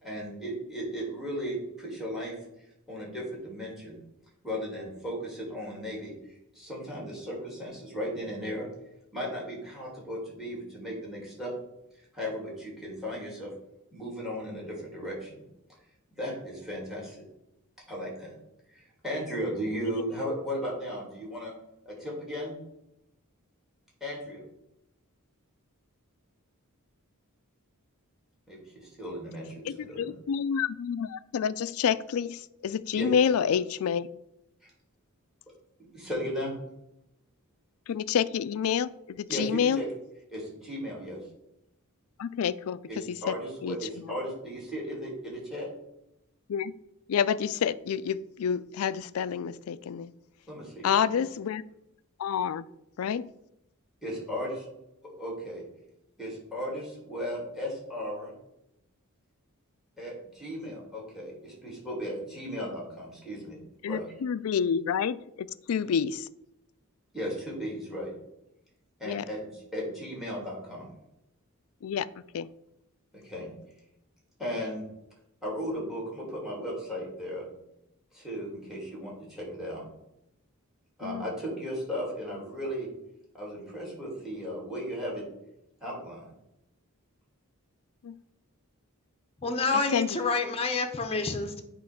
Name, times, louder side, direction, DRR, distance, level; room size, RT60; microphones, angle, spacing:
voice 1, 0.0-2.4 2.9-4.0 4.4-6.1 6.5-8.7 9.1-11.5 12.1-13.5 13.9-15.4 16.1-17.2 17.9-18.3 18.7-21.5 21.8-22.6 24.0-24.4 28.5-30.0 32.9-33.1 34.6-34.7 35.8-36.5 39.3-39.9 40.3-41.2 42.9-45.7 50.5-50.9 54.0-54.7 55.0-55.6 56.2-58.3 60.0-63.6 63.9-64.0 67.1-68.1 69.0-70.9 73.2-73.5 74.4-74.8 75.4-77.4 78.1-79.8 81.0-82.9 83.3-85.2 85.8-86.3, equal, ahead, -2 dB, 2.7 m, -36 dB
voice 2, 29.6-34.1 37.9-39.8 42.2-43.3 43.6-43.8 46.5-46.7 47.1-50.1 50.8-51.6 52.2-52.6 53.0-53.3 63.8-66.3 69.0-69.2 71.8-72.1 72.3-72.5 81.0-81.2 88.0-88.1 89.9-90.1, left 7 dB, 70° left, 16 dB, 0.4 m, -28 dB
voice 3, 89.4-91.6, left 3 dB, 25° left, 5 dB, 0.8 m, -28 dB
8.5 x 3.2 x 5.9 m, 0.85 s
head